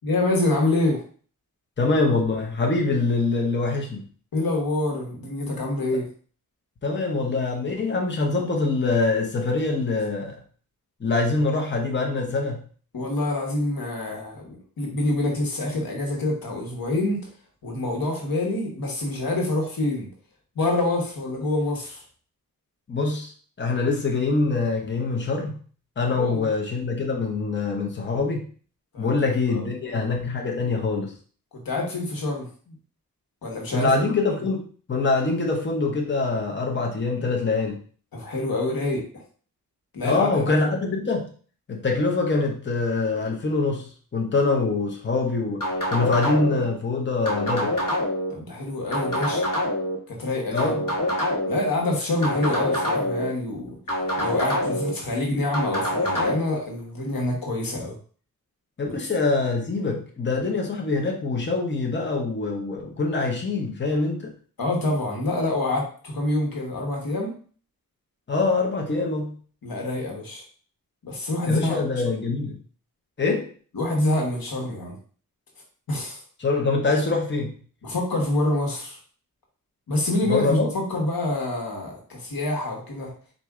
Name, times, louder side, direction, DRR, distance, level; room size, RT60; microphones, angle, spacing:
voice 1, 0.0-1.0 4.3-6.1 12.9-17.3 17.6-20.1 20.5-22.0 26.1-26.5 28.9-29.6 31.5-32.8 33.4-34.3 38.1-39.2 39.9-40.7 48.3-49.4 50.1-50.9 51.5-53.8 54.2-57.9 58.9-59.0 64.6-67.3 69.6-70.4 71.0-71.8 72.0-72.1 73.7-75.0 75.9-76.2 77.8-79.0 79.9-83.1, left 2 dB, 85° left, 0 dB, 1.3 m, -26 dB
voice 2, 1.8-4.0 6.8-10.4 11.0-12.6 22.9-23.3 23.6-25.6 26.0-28.5 29.0-31.1 33.7-37.8 40.0-41.2 41.7-47.8 50.5-50.8 58.8-64.3 68.3-69.3 71.5-72.6 73.2-73.5 76.4-77.5 80.2-80.7, left 3 dB, 30° left, 1 dB, 0.8 m, -24 dB
sound 1, 45.6-46.7 47.3-48.3 48.9-50.0 50.6-51.6 52.2-53.3 53.9-54.9 55.5-56.4, left 1 dB, 65° left, 1.4 m, -25 dB
4.5 x 2.7 x 3.6 m, 0.42 s
wide cardioid pair, 100°, 35 cm